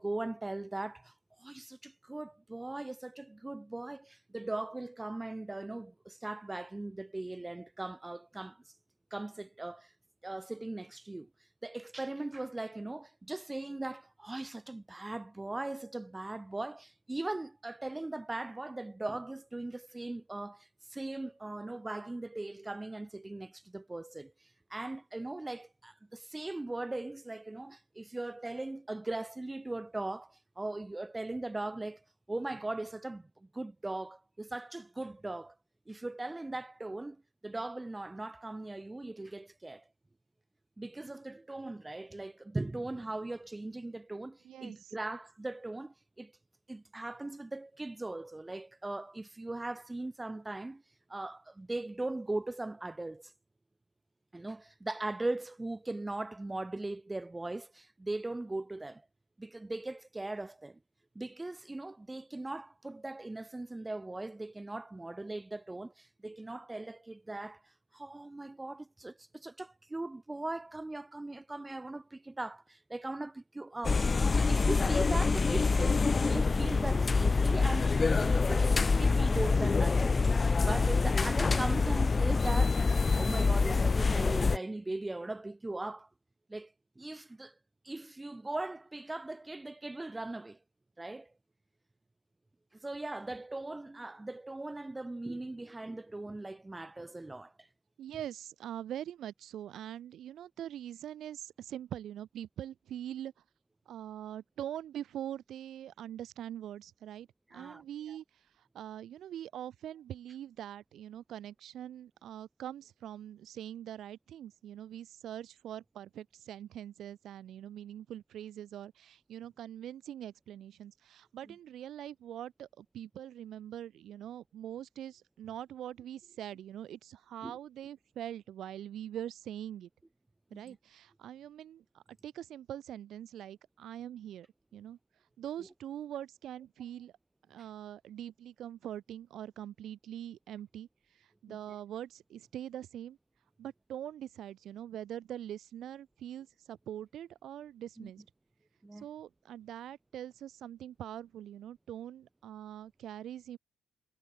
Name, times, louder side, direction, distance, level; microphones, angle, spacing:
voice 1, 0.0-8.7 9.1-9.9 10.2-11.3 11.6-32.0 32.3-33.3 33.5-35.5 35.9-39.9 40.8-46.3 46.7-50.8 51.1-53.3 54.3-59.1 59.4-60.8 61.1-74.0 74.3-80.2 80.6-82.9 83.1-86.1 86.5-87.5 87.8-90.6 91.0-91.3 92.8-97.7 107.5-107.8 108.1-108.2 127.4-127.5 130.5-130.8 141.5-141.6 148.0-148.1 148.8-149.1, right 2 dB, 15° right, 2.5 m, -39 dB
voice 2, 44.4-44.9 98.0-103.3 103.9-107.3 107.5-108.2 108.7-129.9 130.5-134.5 134.7-135.0 135.4-137.1 137.5-140.9 141.2-143.2 143.6-148.2 149.0-153.6, right 11 dB, 70° right, 5.9 m, -43 dB
Room (People + Maintenance), 73.8-84.6, left 4 dB, 30° left, 0.5 m, -26 dB
cardioid pair, 90°, 0 cm